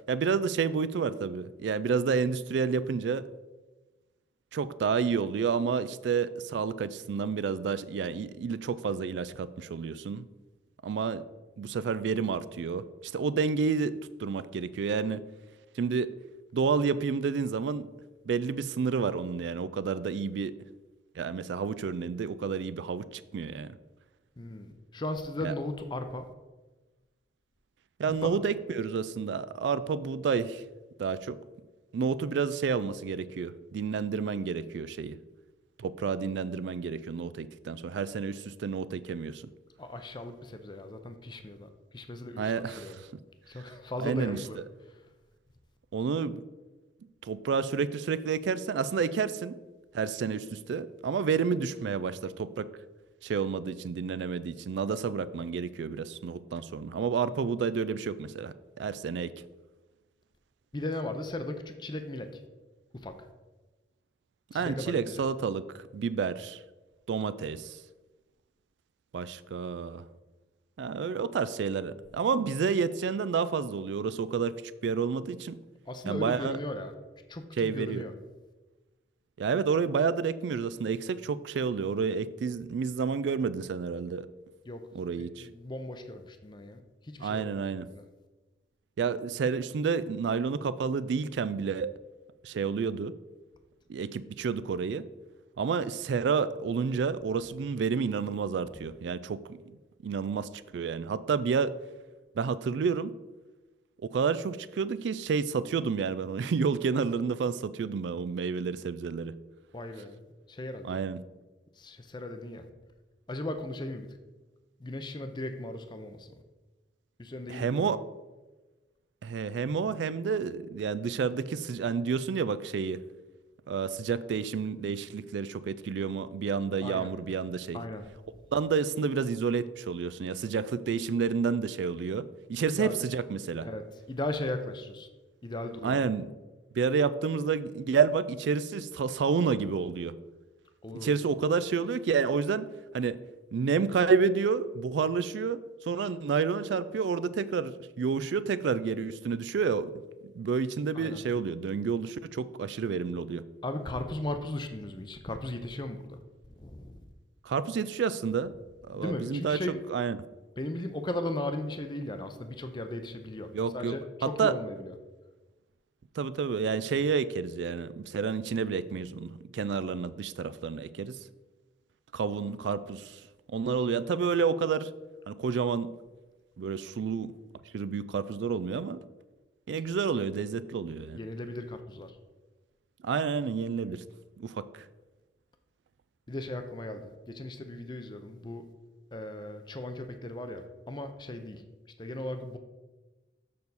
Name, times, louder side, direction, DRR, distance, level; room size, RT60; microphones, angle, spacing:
voice 1, 0.1-3.2 4.5-10.2 10.8-11.2 11.6-13.9 14.2-15.2 15.8-16.1 16.5-17.9 18.3-20.5 21.2-23.1 23.3-23.7 25.4-25.5 28.0-30.6 31.0-31.4 31.9-35.2 35.8-39.4 42.4-43.1 44.0-44.4 45.9-46.4 47.2-49.6 49.9-52.7 53.2-59.3 64.5-66.6 67.1-67.8 69.1-70.0 70.8-74.6 74.8-75.6 76.1-76.6 77.6-78.0 79.4-84.3 84.9-85.5 87.2-87.9 89.0-91.9 92.4-93.1 93.9-95.0 95.6-99.6 100.0-101.7 102.4-103.1 104.0-109.3 110.8-111.2 117.5-118.0 119.2-123.0 123.7-127.8 128.5-133.7 135.8-136.3 136.7-140.1 141.0-142.7 142.9-143.2 143.5-149.9 150.4-153.4 157.4-158.5 158.8-159.6 159.9-160.2 163.5-164.0 164.4-164.5 166.2-171.2 172.1-173.2 173.5-174.9 175.3-175.9 176.6-177.3 177.7-179.0 179.7-181.2 183.0-184.0 184.4-184.8, right 6 dB, 80° right, 16 dB, 0.3 m, -30 dB
voice 2, 24.4-26.3 28.2-28.3 39.8-42.9 43.5-44.6 60.7-62.4 62.9-63.2 64.5-65.2 75.9-76.9 77.3-78.1 84.6-88.0 109.7-110.2 110.5-111.0 111.8-112.6 113.3-114.2 114.8-116.3 117.2-117.9 126.8-127.1 127.7-128.0 132.8-133.0 133.6-135.1 135.4-136.0 140.8-141.2 150.9-151.2 153.6-156.2 156.6-157.0 158.9-159.8 160.6-164.9 181.1-182.2 186.3-188.7 189.1-191.6 192.0-192.6, left 1 dB, 25° left, 8 dB, 0.6 m, -37 dB
7.0 x 6.7 x 4.0 m, 1.2 s
head